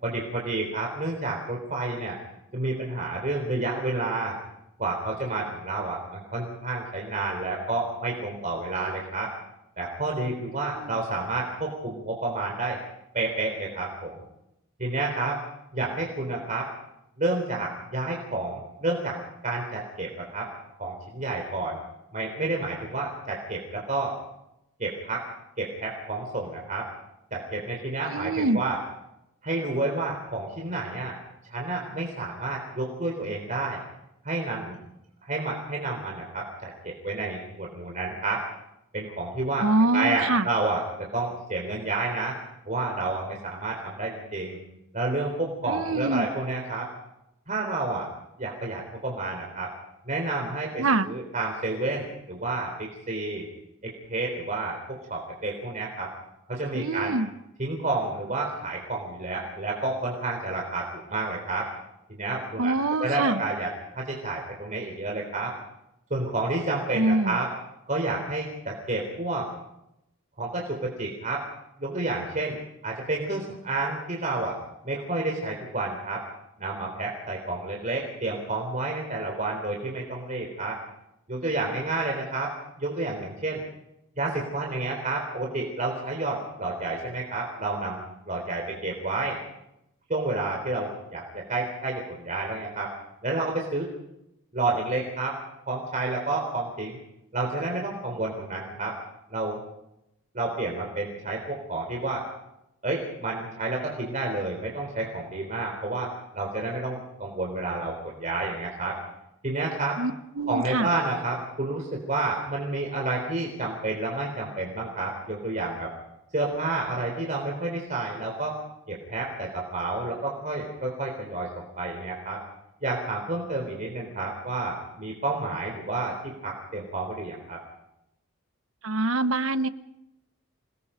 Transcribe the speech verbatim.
พอดิบพอดีครับเนื่องจากรถไฟเนี่ยจะมีปัญหาเรื่องระยะเวลากว่าเขาจะมาถึงเราอะมันค่อนข้างใช้นานแล้วก็ไม่ตรงต่อเวลาเลยครับแต่ข้อดีคือว่าเราสามารถควบคุมงบประมาณได้เป๊ะๆเลยครับผมทีเนี้ยครับอยากให้คุณนะครับเริ่มจากย้ายของเริ่มจากการจัดเก็บอะครับของชิ้นใหญ่ก่อนไม่ไม่ได้หมายถึงว่าจัดเก็บแล้วก็เก็บพักเก็บแพ็คพร้อมส่งนะครับจัดเก็บในที่เนี้ยอืหมายถึงว่ามให้รู้ไว้ว่าของชิ้นไหนอะฉันน่ะไม่สามารถยกด้วยตัวเองได้ให้นำให้มาให้นำมันนะครับจัดเก็บไว้ในหมวดหมู่นั้นครับเป็นของที่ว่าอ๋อยังไงอะค่ะเราอะจะต้องเสียเงินย้ายนะเพราะว่าเราอะไม่สามารถทำได้จริงๆแล้วเรื่องพวกกอืล่องเรื่องอะไรพวมกเนี้ยครับถ้าเราอะอยากประหยัดงบประมาณนะครับแนะนำให้ไปค่ะซื้อตามเซเว่นหรือว่า Big C เอ็กซ์เพรสหรือว่าพวกช็อปเล็กๆพวกเนี้ยครับเขาจะมีอืการมทิ้งกล่องหรือว่าขายกล่องอยู่แล้วแล้วก็ค่อนข้างจะราคาถูกมากเลยครับทีเนี้ยคุณอ๋ออะก็จะได้ค่ะประหยัดค่าใช้จ่ายไปตรงนี้อีกเยอะเลยครับส่วนของที่จำเป็นอืมนะครับก็อยากให้จัดเก็บพวกของกระจุกกระจิกครับยกตัวอย่างเช่นอาจจะเป็นเครื่องสำอางที่เราอะไม่ค่อยได้ใช้ทุกวันครับนำมาแพ็กใส่กล่องเล็กๆเตรียมพร้อมไว้ในแต่ละวันโดยที่ไม่ต้องรีบครับยกตัวอย่างง่ายๆเลยนะครับยกตัวอย่างอย่างเช่น ยาสีฟันอย่างเงี้ยครับปกติเราใช้หยอดหลอดใหญ่ใช่ไหมครับเรานำหลอดใหญ่ไปเก็บไว้ช่วงเวลาที่เราอยากจะใกล้ใกล้จะขนย้ายแล้วเงี้ยครับแล้วเราก็ไปซื้อหลอดอีกเล็กครับพร้อมใช้แล้วก็พร้อมทิ้งเราจะได้ไม่ต้องกังวลตรงนั้นครับเราเราเปลี่ยนมาเป็นใช้พวกของที่ว่าเฮ้ยมันใช้แล้วก็ทิ้งได้เลยไม่ต้องใช้ของดีมากเพราะว่าเราจะได้ไม่ต้องกังวลเวลาเราขนย้ายอย่างเงี้ยครับทีเนี้ยครับ อืของในมค่ะบ้านนะครับคุณรู้สึกว่ามันมีอะไรที่จำเป็นและไม่จำเป็นบ้างครับยกตัวอย่างแบบเสื้อผ้าอะไรที่เราไม่ค่อยได้ใส่เราก็เก็บแพ็กใส่กระเป๋าแล้วก็ค่อยค่อยๆทยอยส่งไปอย่างเงี้ยครับอยากถามเพิ่มเติมอีกนิดหนึ่งครับว่ามีเป้าหมายหรือว่าที่พักเตรียมพร้อมไว้หรือยังครับ อาบ้านเนี่ย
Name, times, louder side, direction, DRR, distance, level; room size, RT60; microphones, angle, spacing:
voice 1, 0.0-2.2 2.5-4.3 4.8-9.3 9.8-12.8 13.1-14.2 14.8-15.4 15.7-16.7 17.2-19.2 19.4-20.5 20.8-21.8 22.1-24.2 24.8-25.2 25.6-26.9 27.3-28.8 29.4-31.2 31.5-33.8 34.2-34.9 35.2-38.4 38.9-39.7 39.9-42.4 42.7-44.6 44.9-46.9 47.5-48.1 48.4-49.7 50.1-53.5 53.8-56.1 56.5-57.1 57.6-61.7 62.1-62.7 63.0-65.5 66.1-67.5 67.9-69.5 70.4-71.4 71.8-74.6 74.8-76.2 76.6-80.8 81.3-82.5 82.8-83.6 84.2-89.4 90.1-92.9 93.2-93.9 94.5-95.3 95.7-97.0 97.3-99.0 99.3-99.6 100.3-102.2 102.8-109.0 109.4-110.0 110.5-115.9 116.3-118.6 118.9-122.4 122.8-126.1 126.4-127.6, right 2 dB, 40° right, 0 dB, 3.8 m, -30 dB
voice 2, 10.6-11.0 28.0-28.6 39.6-40.5 45.7-46.3 50.8-51.1 56.7-57.3 62.6-63.4 66.9-67.4 110.0-110.9 128.8-129.7, right 2 dB, 80° right, 11 dB, 1.1 m, -25 dB
28.0 x 20.0 x 5.1 m, 0.84 s
head